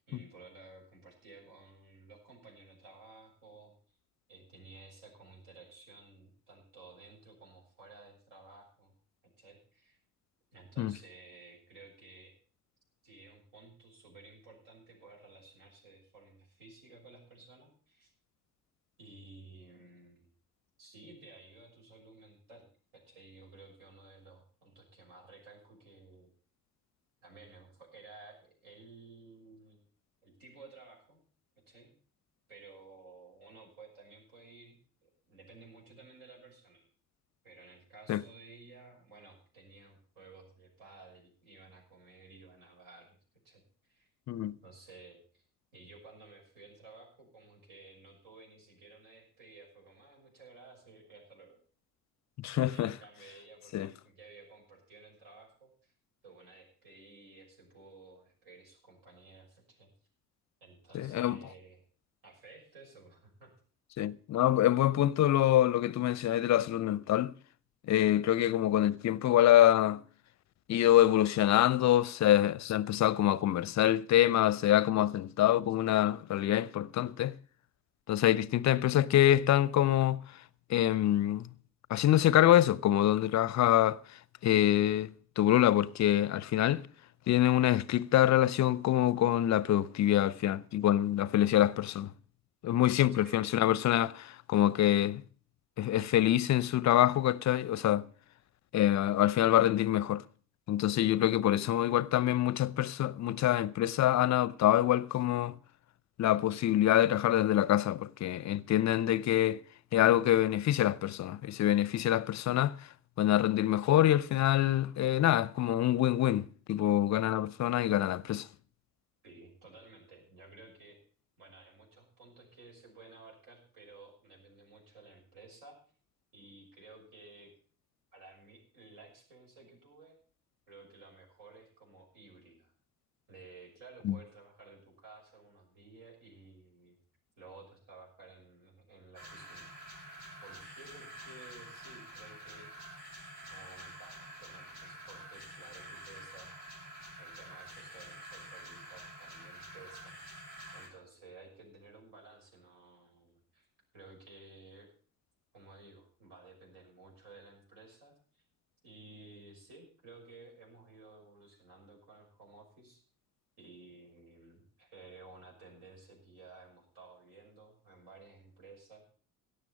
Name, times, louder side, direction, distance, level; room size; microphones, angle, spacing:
voice 1, 0.0-3.7 4.3-8.9 9.4-10.0 10.5-12.3 13.0-18.1 19.0-20.3 20.8-22.7 22.9-26.3 27.2-29.8 30.2-31.2 31.7-31.9 32.5-36.8 37.4-43.2 43.4-44.1 44.6-45.4 45.7-51.6 52.5-55.9 56.2-59.9 60.6-61.8 62.2-63.5 93.1-93.6 119.2-121.0 121.4-125.8 126.3-127.5 128.1-130.2 130.7-132.7 133.3-137.0 137.4-139.7 140.4-142.7 143.5-146.5 147.2-150.2 150.7-153.7 153.9-154.9 155.5-158.4 158.8-163.0 163.6-169.0, right 3 dB, 65° right, 6.2 m, -55 dB
voice 2, 52.4-52.9 53.7-53.9 60.9-61.4 64.0-67.3 67.9-70.0 70.7-77.3 78.1-80.2 80.7-81.5 81.9-84.0 84.4-85.1 85.4-86.8 87.3-92.1 92.6-95.2 95.8-98.1 98.7-100.2 100.7-105.6 106.2-109.6 109.9-112.8 113.2-118.5 134.0-134.1, left 12 dB, 35° left, 0.6 m, -26 dB
sound 1, 139.1-150.9, right 1 dB, 80° right, 3.4 m, -48 dB
17.0 x 7.1 x 7.0 m
figure-of-eight pair, 50°, 48 cm